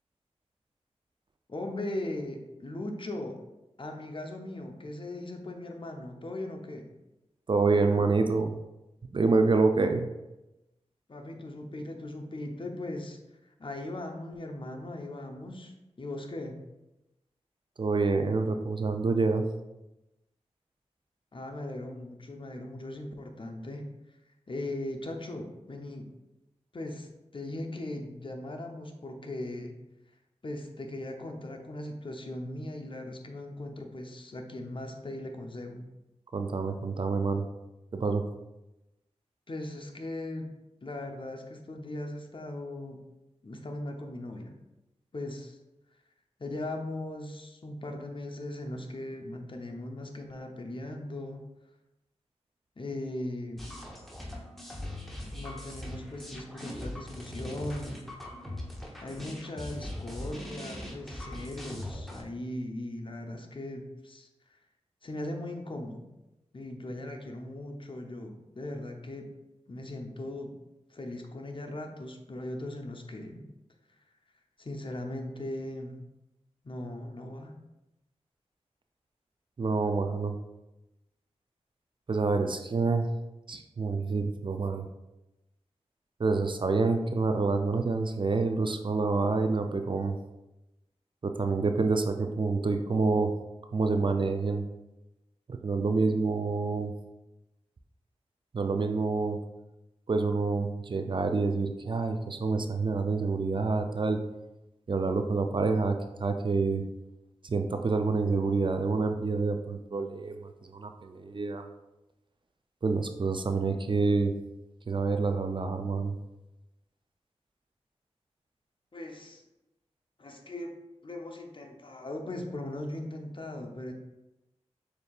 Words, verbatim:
Hombre, Lucho, amigazo mío, ¿qué se dice pues mi hermano? ¿Todo bien o qué? Todo bien, hermanito. Dime qué es lo que es. Papi, tú supiste, tú supiste, pues ahí vamos, mi hermano, ahí vamos. ¿Y vos qué? Todo bien, reposando ya. Ah, me alegro mucho, me alegro mucho, es importante. Eh, Chacho, vení, pues te dije que llamáramos porque pues te quería contar con una situación mía y la verdad es que no encuentro pues a quién más pedirle consejo. Contame, contame, mano. ¿Qué pasó? Pues es que la verdad es que estos días he estado, está muy mal con mi novia. Pues ya llevamos un par de meses en los que mantenemos más que nada peleando, eh, mantenemos pues discutiendo la discusión, hay mucha discordia, pues celos ahí y la verdad es que pues, se me hace muy incómodo. Y yo a ella la quiero mucho, yo de verdad que me siento feliz con ella a ratos, pero hay otros en los que sinceramente no, no va. No, mano. Pues a ver, es que es muy difícil, mano. Pues está bien que en la relación no sean celos, toda la vaina, pero, pero también depende hasta qué punto y cómo, cómo se manejen. Porque no es lo mismo, no es lo mismo, pues uno llegar y decir que, ay, que eso me está generando inseguridad, tal, y hablarlo con la pareja, que cada que sienta pues alguna inseguridad de una empieza por el problema, que sea una pelea, pues las cosas también hay que, que saberlas hablar, mano. Pues es que lo hemos intentado, pues por lo menos yo he intentado, pero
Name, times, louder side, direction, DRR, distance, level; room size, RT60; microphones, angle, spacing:
voice 1, 1.5-3.4 3.8-6.9 11.1-16.6 21.3-23.9 24.5-26.1 26.7-27.1 27.3-29.8 30.4-35.9 39.5-40.5 40.8-43.0 43.4-44.6 45.1-45.6 46.4-51.5 52.8-53.6 55.4-58.0 59.0-64.6 65.0-66.1 66.5-69.3 69.7-70.5 70.9-73.4 74.6-76.0 76.6-77.6 118.9-119.4 120.2-120.7 121.0-123.9, left 1 dB, 45° left, 3 dB, 0.7 m, -39 dB
voice 2, 7.5-8.6 9.1-10.1 17.8-19.4 36.3-37.4 37.9-38.2 79.6-80.4 82.1-83.1 83.5-84.9 86.2-90.2 91.2-93.3 93.7-94.7 95.5-96.9 98.5-99.4 100.1-104.2 104.9-106.8 107.4-111.7 112.8-114.3 114.9-116.2, right 3 dB, 45° right, 6 dB, 0.4 m, -27 dB
sound 1, 53.6-62.2, left 1 dB, ahead, 0.9 m, -40 dB
6.8 x 2.6 x 2.4 m, 0.97 s
cardioid pair, 40°, 12 cm